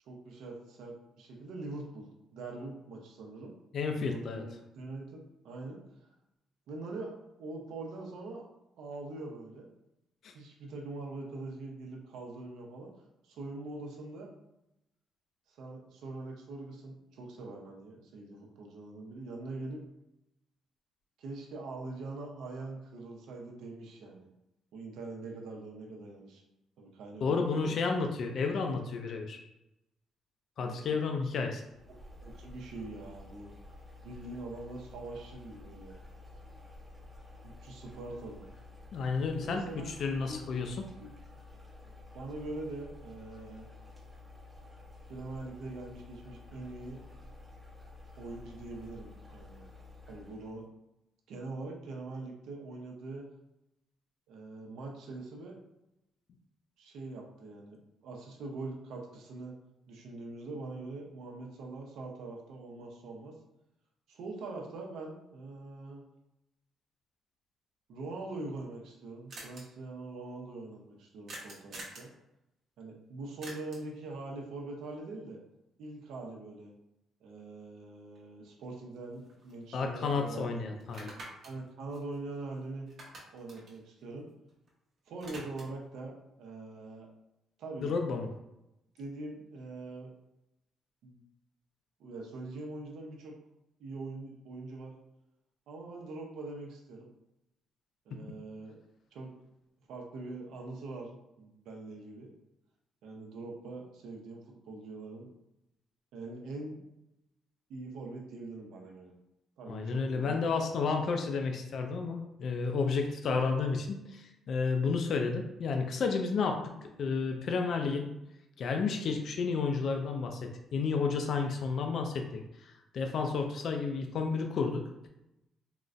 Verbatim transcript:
çok bir şey yaptı sert bir şekilde. Liverpool derbi maçı sanırım. Anfield'da evet. United aynen. Ve Nani o golden sonra ağlıyor böyle. Hiçbir takım arkadaşı gelip kaldırmıyor falan. Soyunma odasında Sir Alex Ferguson çok sever Nani'yi. Sevdiği futbolculardan biri. Yanına gelip keşke ağlayacağına ayağın kırılsaydı demiş yani. Bu internet ne kadar doğru ne kadar yanlış. Tabii kaynak Doğru bunu şey anlatıyor. Evra anlatıyor birebir. Patrick Evra'nın hikayesi. Kötü bir şey ya bu. Bildiğin adamda savaşçı gibi böyle. üç yüz sıfır atadı. Aynen öyle. Sen üçlüleri nasıl koyuyorsun? Bana göre de ee, Premier Lig'de gelmiş geçmiş en iyi oyuncu diyebilirim. Yani bunu genel olarak Premier Lig'de oynadığı e, maç sayısı ve şey yaptı yani asist ve gol katkısını düşündüğümüzde bana göre Muhammed Salah sağ tarafta olmazsa olmaz. Sol tarafta ben e, Ronaldo'yu koymak istiyorum. Cristiano Ronaldo'yu oynatmak istiyorum sol tarafta. Yani bu son dönemdeki hali forvet hali değil de ilk hali böyle e, Sporting'den daha kanat oynayan hali. Yani kanat oynayan halini oynatmak istiyorum. Forvet olarak da e, tabii Drogba mı? Dediğim e, söyleyeceğim oyuncudan birçok iyi oyun, oyuncu var. Ama ben Drogba demek istiyorum. E, çok farklı bir anısı var benle ilgili. Yani Drogba sevdiğim futbolcuların yani en iyi forvet diyebilirim bana göre. Tabii Aynen öyle. Ben de aslında Van Persie demek isterdim ama e, objektif davrandığım için e, bunu söyledim. Yani kısaca biz ne yaptık? E, Premier Lig'in gelmiş geçmiş en iyi oyuncularından bahsettik. En iyi hocası hangisi ondan bahsettik. Defans orta saha gibi ilk on biri kurduk.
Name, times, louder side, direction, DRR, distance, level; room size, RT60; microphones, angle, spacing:
voice 1, 0.0-3.5 4.0-5.8 6.7-8.5 8.8-9.7 10.3-14.3 15.5-19.8 21.2-24.3 24.7-26.4 26.8-27.8 28.2-28.6 30.6-31.0 32.2-33.5 34.0-36.0 37.4-38.5 39.4-40.0 40.3-40.4 41.0-41.1 42.1-43.7 45.1-47.0 48.2-49.6 50.1-50.6 51.3-53.3 54.3-55.6 56.8-59.6 59.9-63.4 64.1-66.0 67.9-72.1 72.8-75.4 75.8-76.7 77.2-80.9 81.4-82.9 83.3-84.3 85.1-87.1 87.6-88.0 88.9-90.1 91.0-91.2 92.0-93.4 93.8-94.9 95.7-97.1 98.1-98.8 99.1-99.3 99.9-102.3 103.0-105.3 106.1-106.8 107.7-109.1 109.6-110.7, right 2 dB, 75° right, 0 dB, 0.6 m, -43 dB
voice 2, 3.7-4.4 10.2-10.3 27.2-29.4 30.6-31.6 38.9-39.7 40.0-40.9 79.7-81.1 87.8-88.3 109.7-118.1 118.6-125.1, left 4 dB, 50° left, 4 dB, 0.3 m, -31 dB
sound 1, 31.7-50.6, left 2 dB, 5° right, 0.5 m, -51 dB
sound 2, 69.3-69.6 71.3-72.1 73.4-73.9 78.1-78.2 78.6-79.8 80.1-80.2 80.8-82.6 82.9-84.7 85.0-85.8, right 2 dB, 50° right, 0.9 m, -48 dB
3.8 x 2.1 x 2.4 m, 0.89 s
cardioid pair, 140°, 0 cm